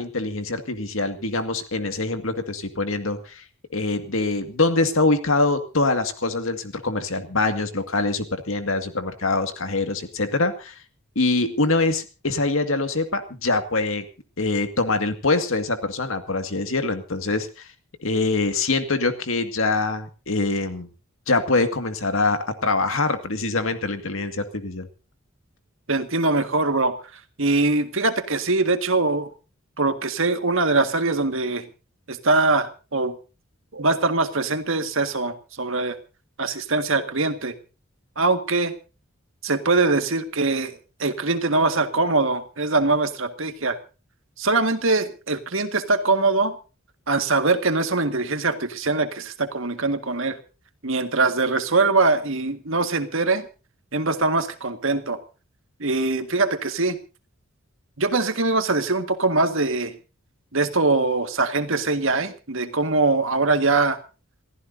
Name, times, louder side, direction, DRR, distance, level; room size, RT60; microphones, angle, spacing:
voice 1, 0.0-3.4 3.7-10.8 11.2-14.1 14.4-17.7 18.0-20.9 21.3-24.9, left 3 dB, 70° left, 7 dB, 2.0 m, -24 dB
voice 2, 25.9-26.9 27.4-29.3 29.8-31.6 32.1-33.2 33.7-36.0 36.4-37.5 38.2-38.7 39.4-43.8 44.4-46.6 47.1-50.4 50.8-53.5 53.9-55.2 55.8-57.0 58.0-59.9 60.5-64.0, right 3 dB, 65° right, 8 dB, 1.8 m, -22 dB
28.5 x 14.5 x 2.7 m, 0.34 s
head